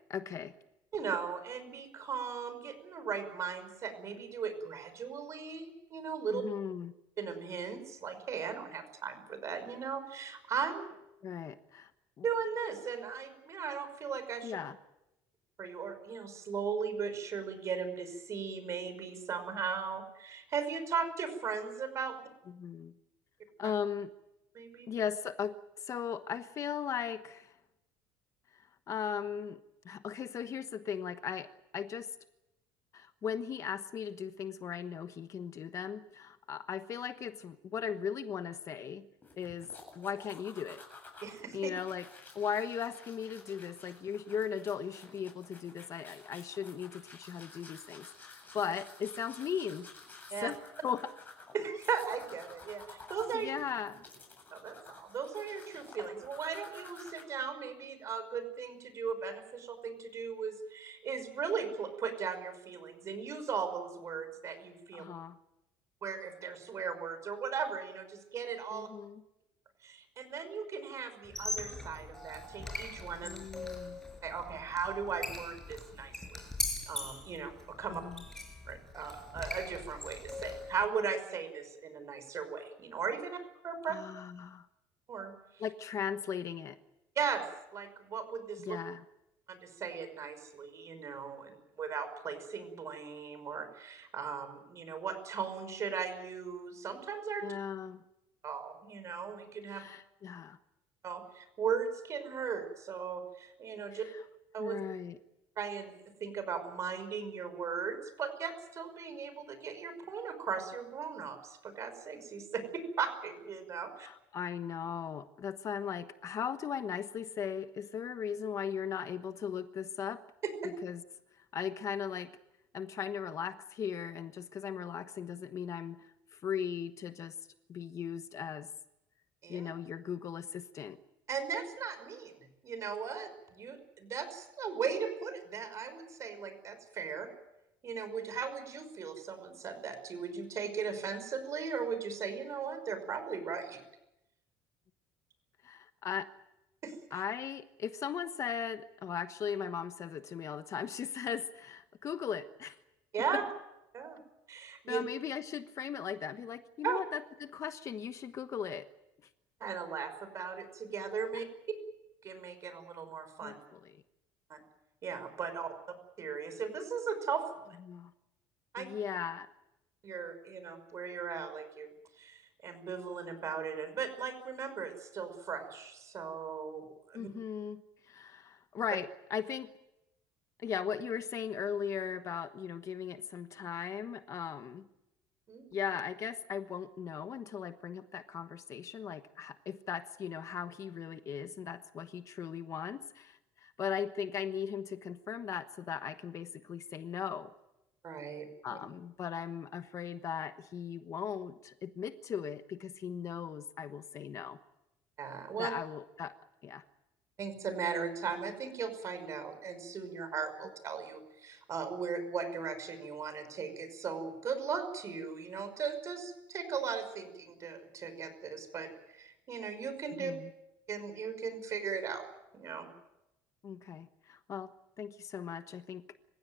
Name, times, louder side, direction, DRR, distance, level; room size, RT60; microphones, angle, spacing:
voice 1, 0.1-0.5 6.3-6.9 11.2-11.9 12.2-12.3 14.4-14.8 22.5-23.0 23.6-24.1 24.9-27.6 28.5-29.6 29.8-32.1 32.9-39.1 39.4-40.8 41.5-42.1 42.3-49.9 50.4-50.6 50.8-51.0 53.3-54.0 65.0-65.4 68.7-69.2 73.2-74.0 77.9-78.2 83.9-84.7 85.6-86.8 88.6-89.0 97.4-98.0 99.7-100.6 103.9-104.2 104.6-105.2 114.0-120.2 120.6-121.0 121.3-122.3 122.7-127.4 127.7-128.7 129.5-131.0 145.6-146.3 147.1-152.8 154.9-158.9 161.3-161.4 163.4-164.0 167.9-168.1 168.8-169.5 177.1-179.7 180.6-184.9 185.7-197.5 198.6-204.6 205.6-206.3 206.6-206.8 220.2-220.5 223.6-224.7 225.0-226.0, left 8 dB, 40° left, 10 dB, 1.2 m, -38 dB
voice 2, 0.9-6.4 7.2-10.9 12.2-14.6 15.6-22.3 23.6-23.7 24.5-24.9 41.2-41.7 50.3-50.5 51.5-53.5 54.5-65.0 66.0-68.9 69.8-73.4 74.2-76.4 76.9-78.0 78.7-83.4 83.6-84.0 85.1-85.3 87.2-87.4 87.7-88.8 89.5-97.5 98.4-99.8 101.0-104.0 104.5-104.8 105.6-105.9 106.2-114.1 120.4-120.5 129.4-129.7 131.3-137.3 137.8-143.8 146.8-147.2 153.1-153.4 153.9-154.2 154.5-155.0 156.8-157.0 159.6-161.4 162.2-163.6 164.5-164.6 165.0-165.7 166.2-167.7 168.7-168.9 170.0-171.9 172.2-177.3 185.5-185.7 198.0-198.8 205.2-205.7 207.4-220.3 220.9-222.2 222.5-222.9, right 6 dB, 40° right, 10 dB, 5.6 m, -37 dB
sound 1, 39.2-57.2, left 3 dB, 20° left, 7.8 m, -53 dB
Squeak, 71.2-80.9, left 2 dB, 5° left, 6.1 m, -41 dB
27.5 x 16.0 x 9.3 m, 0.90 s
cardioid pair, 130°, 8 cm